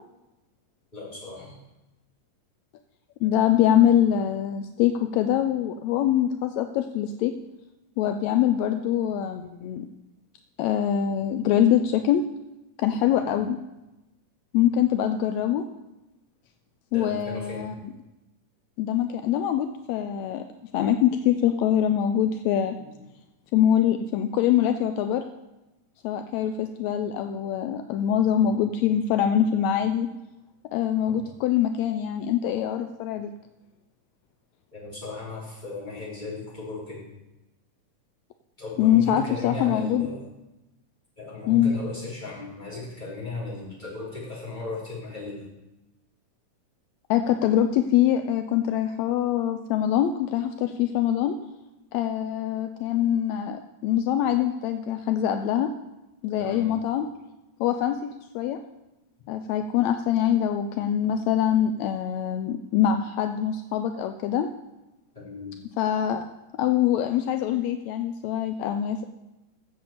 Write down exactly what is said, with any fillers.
لأ بصراحة. ده بيعمل steak وكده، وهو متخصص أكتر في الsteak، وبيعمل برضه آمم آآ grilled chicken كان حلو أوي، ممكن تبقى تجرّبه. و ده مكانه فين؟ ده مكا ده موجود في في أماكن كتير في القاهرة، موجود في في mall في كل المولات يعتبر، سواء كايرو فيستيفال أو ألماظة، وموجود في فرع منه في المعادي، آآ موجود في كل مكان يعني. أنت إيه أقرب فرع ليك؟ يعني بصراحة أنا في ناحية زايد أكتوبر وكده. طب مش ممكن عارفة تكلميني بصراحة عن موجود. ال لأ أنا ممكن إمم. أبقى أسيرش عن أنا عايزِك تكلميني عن ال تجربتِك آخر مرة رُحتِ المحل ده. آآ كانت تجربتي فيه آآ كنت رايحاه في رمضان، كنت رايحة أفطر فيه في رمضان. آآ كان نظام عادي محتاج حجز قبلها زي أي تمام. مطعم، هو fancy شوية، آآ فهيكون أحسن يعني لو كان مثلًا آآ مع حد من صحابك أو كده. تمام. ف أو مش عايزة أقول date يعني، بس هو هيبقى مناسب.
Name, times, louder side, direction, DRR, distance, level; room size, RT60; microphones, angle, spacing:
voice 1, 0.9-1.6 13.2-13.4 16.9-17.6 22.8-22.9 31.1-31.3 34.7-37.0 38.6-40.2 41.2-45.4 56.4-56.7 65.1-65.5, left 3 dB, 15° left, -8 dB, 4.3 m, -36 dB
voice 2, 3.2-7.3 8.0-9.9 10.6-12.2 12.8-13.6 14.5-15.6 16.9-17.9 18.8-20.4 20.7-22.7 23.5-25.2 26.0-30.1 30.7-33.3 38.8-40.1 41.5-41.7 47.1-51.4 51.9-55.7 56.2-57.1 57.6-58.6 59.3-64.5 65.8-66.2 66.6-69.0, left 10 dB, 80° left, 7 dB, 1.6 m, -24 dB
8.6 x 7.2 x 7.4 m, 0.98 s
omnidirectional pair, 3.8 m